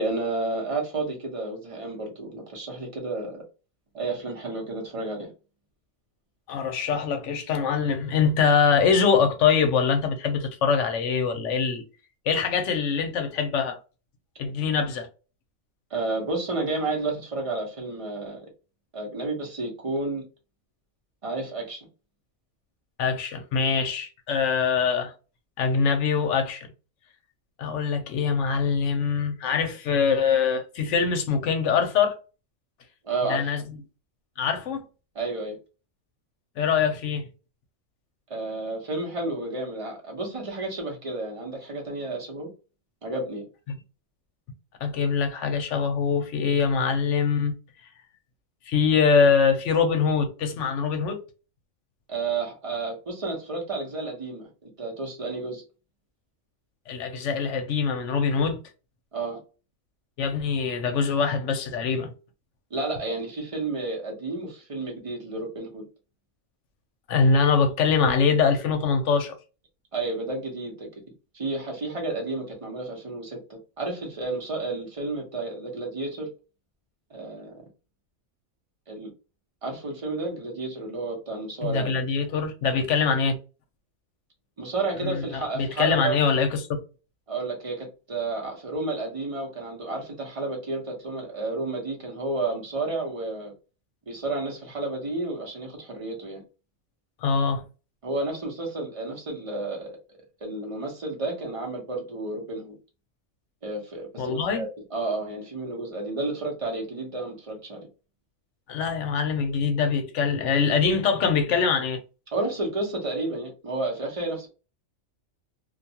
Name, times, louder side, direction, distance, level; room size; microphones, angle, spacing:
voice 1, 0.0-3.4 3.9-5.3 15.9-18.5 18.9-20.2 21.2-21.9 33.0-33.5 35.1-35.6 38.3-42.5 43.0-43.4 52.1-55.6 59.1-59.4 62.7-65.8 69.9-70.9 71.3-76.3 77.1-77.6 78.9-79.1 79.6-82.0 84.6-86.2 87.3-93.5 94.1-96.4 98.0-100.0 100.4-102.7 103.6-107.9 112.3-114.5, right 2 dB, 30° right, 0.7 m, -31 dB
voice 2, 6.5-11.8 12.2-13.8 14.4-15.1 23.0-25.1 25.6-26.7 27.6-32.2 33.3-33.6 34.4-34.8 36.6-37.2 44.8-47.5 48.7-51.2 56.9-58.6 60.2-62.1 67.1-69.4 81.6-83.4 85.0-86.8 97.2-97.6 104.2-104.6 108.7-112.0, left 5 dB, 70° left, 0.9 m, -23 dB
2.5 x 2.3 x 2.8 m
omnidirectional pair, 1.4 m